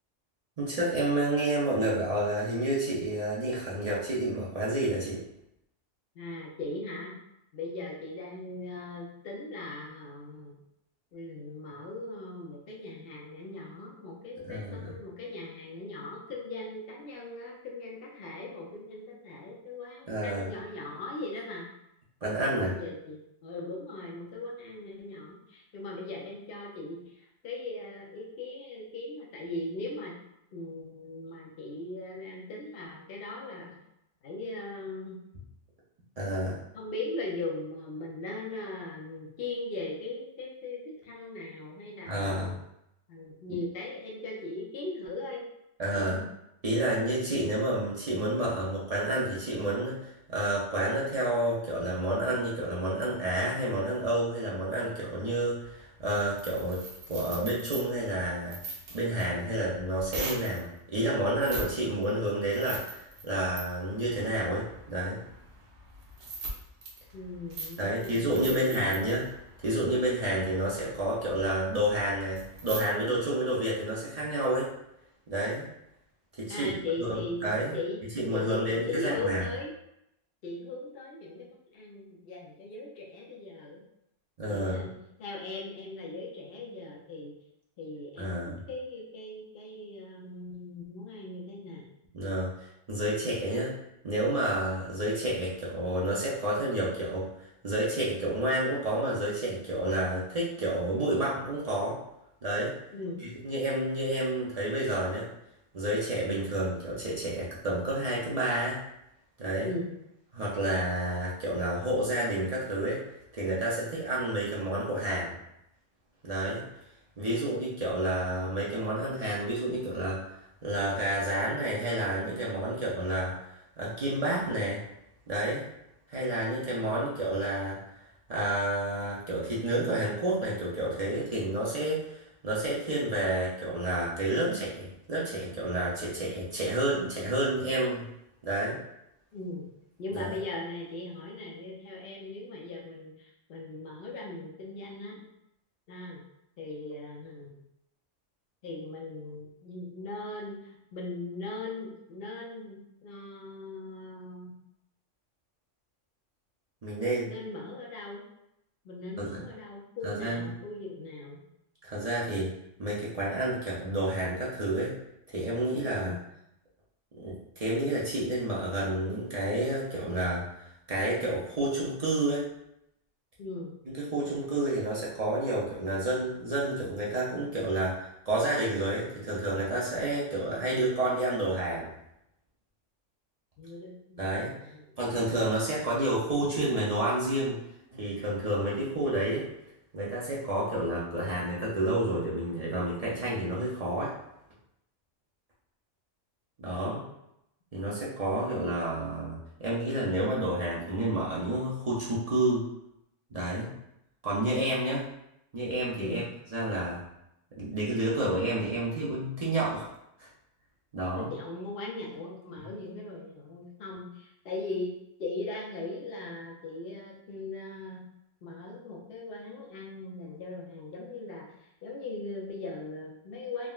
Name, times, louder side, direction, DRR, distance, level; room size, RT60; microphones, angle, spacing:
voice 1, 0.6-5.2 14.5-14.9 20.1-20.5 22.2-22.7 36.2-36.6 42.1-42.5 45.8-46.2 46.6-58.6 58.9-65.2 67.8-69.2 69.6-74.7 75.3-75.7 76.4-76.7 77.0-77.7 78.1-79.4 84.4-84.8 88.2-88.6 92.1-93.7 94.0-97.3 97.6-102.0 102.4-102.7 103.2-105.3 105.7-108.8 109.4-109.7 110.3-113.0 113.3-115.3 116.2-116.6 117.2-120.2 120.6-124.8 125.3-125.7 126.1-127.8 128.3-138.1 138.4-138.8 140.1-140.3 156.8-157.3 159.2-159.4 160.0-160.5 161.8-162.5 162.8-164.9 165.3-166.1 167.2-172.5 173.9-181.9 184.2-184.5 185.0-187.6 187.9-189.5 189.9-194.1 196.6-197.0 197.7-202.6 203.3-203.7 204.2-205.1 205.5-206.2 206.5-207.0 207.6-209.9 210.2-210.3 210.9-211.3, right 1 dB, 50° right, -7 dB, 0.4 m, -30 dB
voice 2, 6.1-7.2 7.5-10.6 11.1-21.7 22.4-30.1 30.5-33.8 34.2-35.2 36.7-42.6 43.1-45.4 45.9-46.2 67.1-69.0 76.5-77.5 77.7-78.0 78.3-79.7 80.4-81.5 81.7-83.8 84.4-87.3 87.8-88.3 88.7-91.9 102.9-103.2 109.6-109.9 117.3-117.7 139.3-139.7 140.0-145.2 145.9-146.2 146.6-147.6 148.6-154.5 157.3-158.3 158.8-161.4 166.0-166.2 173.4-173.7 183.6-185.0 196.8-197.1 206.0-206.3 211.1-214.9 215.2-218.0 218.4-223.7, left 2 dB, 60° left, -2 dB, 0.7 m, -39 dB
sound 1, 55.6-60.6 61.3-61.7 62.0-72.8, right 2 dB, 65° right, 0.9 m, -42 dB
3.5 x 2.1 x 2.3 m, 0.81 s
omnidirectional pair, 1.3 m